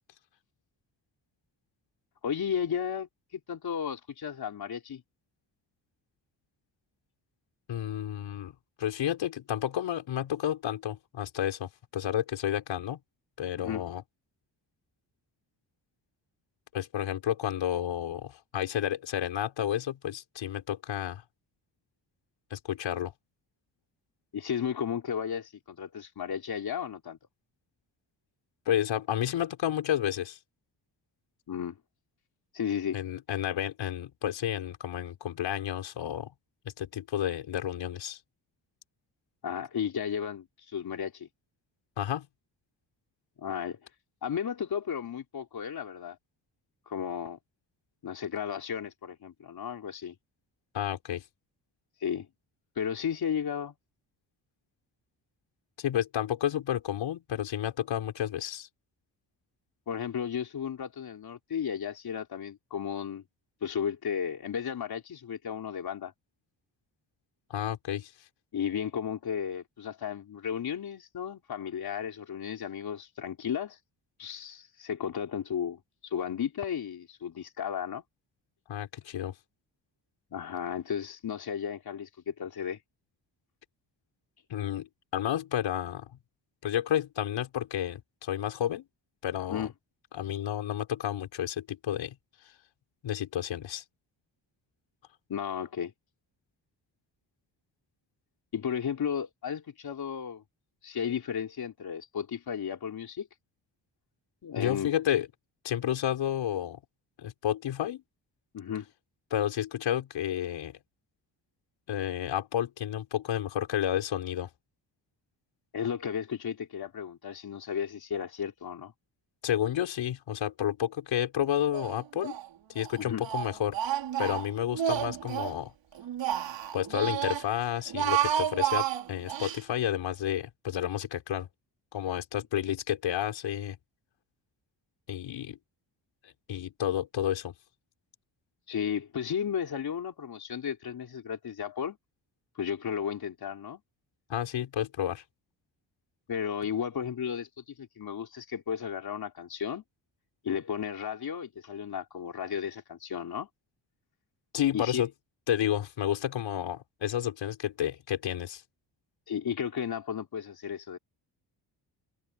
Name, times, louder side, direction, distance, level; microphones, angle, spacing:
voice 1, 2.2-5.0 13.6-13.8 24.3-27.2 31.5-31.8 32.5-33.0 39.4-41.3 43.4-43.8 44.2-46.2 46.9-47.4 48.0-50.2 52.0-52.3 52.8-53.7 59.9-63.3 63.6-66.1 68.5-73.8 74.2-78.0 80.3-82.8 89.5-89.7 95.3-95.9 98.5-100.4 100.8-103.3 104.4-104.9 108.5-108.9 115.7-118.9 123.0-123.2 138.7-142.0 142.6-143.8 146.3-147.5 147.8-149.8 150.4-153.5 154.7-155.0 159.3-161.0, left 8 dB, 55° left, 4.2 m, -34 dB
voice 2, 7.7-13.0 13.4-14.0 16.7-21.2 22.5-23.1 28.7-30.4 32.9-36.3 36.8-38.2 42.0-42.3 50.7-51.2 55.8-58.7 67.5-68.1 78.7-79.3 84.5-84.9 85.1-86.1 86.6-88.8 89.2-89.7 90.1-92.2 93.0-93.8 104.6-105.3 105.6-106.8 107.2-108.0 109.3-110.8 111.9-114.5 119.4-122.4 122.7-123.8 124.2-125.7 126.7-131.5 131.9-133.8 135.1-135.6 136.2-137.5 144.3-145.2 154.5-155.1 155.5-158.6, left 11 dB, 90° left, 5.9 m, -31 dB
Speech, 121.7-122.5 122.8-125.6 125.9-127.4 127.8-129.6, right 10 dB, 80° right, 4.7 m, -31 dB
cardioid pair, 125°, 44 cm